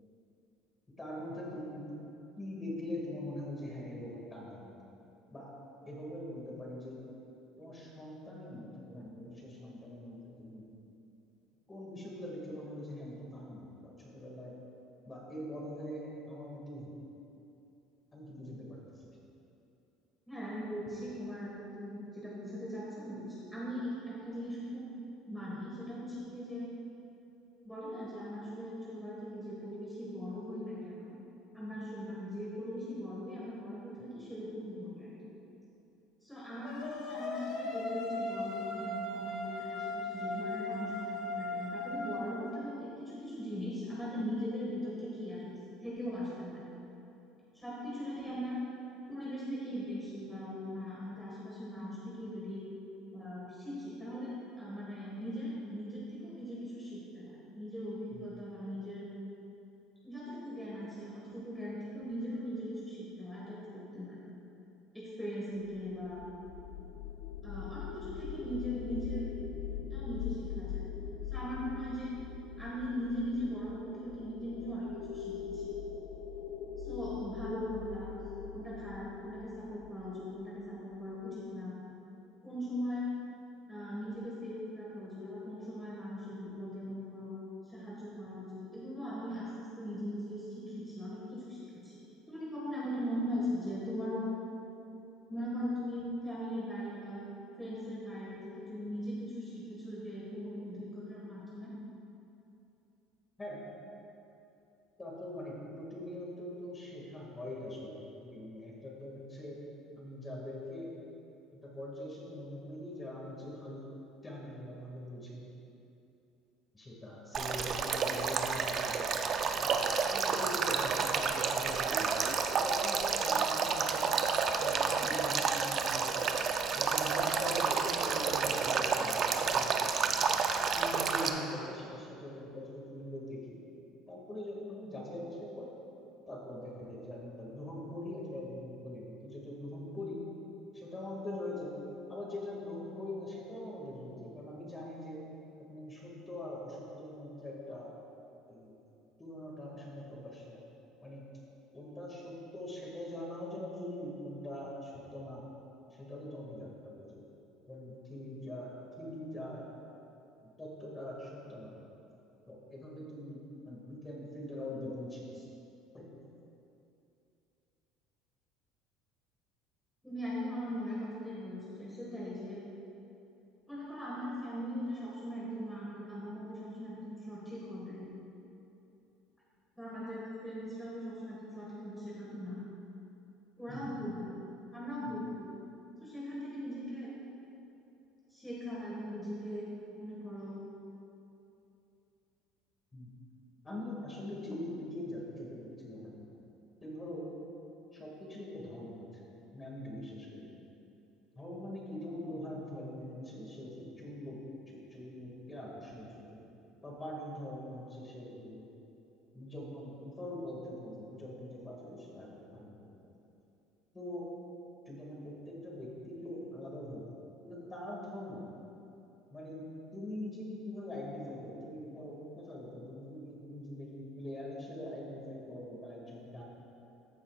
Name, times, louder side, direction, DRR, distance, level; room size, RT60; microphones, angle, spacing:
voice 1, 1.0-1.9 2.4-4.7 5.3-5.5 5.9-7.1 7.6-10.7 11.7-14.5 15.1-17.0 18.1-19.1 58.1-58.2 103.4-103.6 105.0-109.6 109.9-110.9 111.5-113.9 114.2-115.5 116.7-119.1 119.6-122.2 122.5-124.1 124.6-126.3 126.7-129.8 130.7-133.6 134.1-135.7 136.3-140.3 140.7-141.8 142.1-145.2 145.6-147.9 148.5-148.7 149.2-150.6 151.0-151.2 151.7-155.4 155.9-157.2 157.7-159.7 160.4-161.7 162.5-163.4 163.7-165.5 165.9-166.1 183.7-183.9 192.9-193.1 193.6-196.3 196.8-197.3 197.9-199.1 199.5-200.5 201.3-204.4 204.7-206.4 206.8-208.7 209.3-213.0 213.9-214.3 214.9-217.1 217.4-218.4 219.3-219.7 219.9-226.4, left 1 dB, 15° left, -3 dB, 2.2 m, -43 dB
voice 2, 20.3-24.9 25.3-26.7 27.6-31.1 31.5-35.3 36.2-46.6 47.5-48.6 49.1-52.6 53.1-59.1 60.0-64.2 64.9-66.2 67.4-69.2 69.9-70.9 71.3-72.1 72.6-75.7 76.8-78.1 78.5-81.8 82.4-83.1 83.7-87.4 87.6-91.6 91.8-92.0 92.3-94.3 95.3-97.2 97.6-101.7 170.0-172.6 173.7-178.0 179.8-182.6 183.6-184.3 184.7-185.5 186.0-187.1 188.3-189.7 190.0-190.6, equal, ahead, -8 dB, 1.8 m, -40 dB
sound 1, 36.6-42.4, left 2 dB, 65° left, 1.6 m, -38 dB
sound 2, 65.7-80.9, left 8 dB, 85° left, 0.6 m, -42 dB
Male speech man speaking / Stream / Trickle dribble, 117.3-131.3, right 5 dB, 40° right, 0.6 m, -30 dB
14.5 x 8.3 x 2.5 m, 2.8 s
cardioid pair, 130°, 0 cm